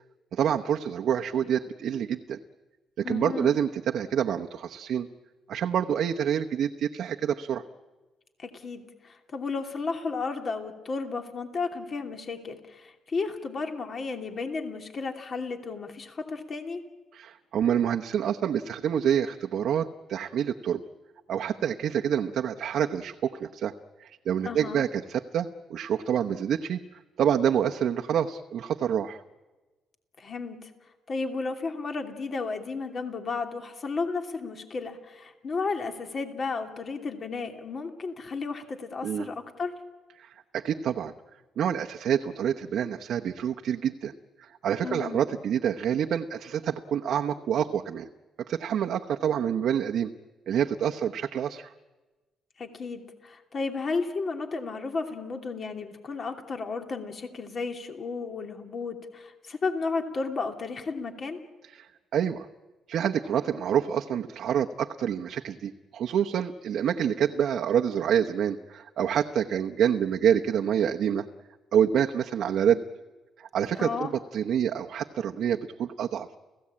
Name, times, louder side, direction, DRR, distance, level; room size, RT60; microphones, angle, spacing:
voice 1, 0.3-2.4 3.0-5.1 5.5-7.6 17.1-20.8 21.3-23.7 24.0-26.8 27.2-29.2 39.0-39.3 40.2-41.1 41.6-44.1 44.4-48.1 48.5-50.1 50.5-51.7 61.7-62.5 62.9-71.2 71.7-72.8 73.4-76.3, right 9 dB, 65° right, 3 dB, 0.9 m, -27 dB
voice 2, 3.0-3.5 8.4-16.8 24.4-24.8 30.2-30.7 31.1-39.7 44.8-45.2 52.6-61.4 73.8-74.1, left 4 dB, 40° left, 5 dB, 2.7 m, -33 dB
30.0 x 16.0 x 8.7 m, 1.2 s
cardioid pair, 115°, 0 cm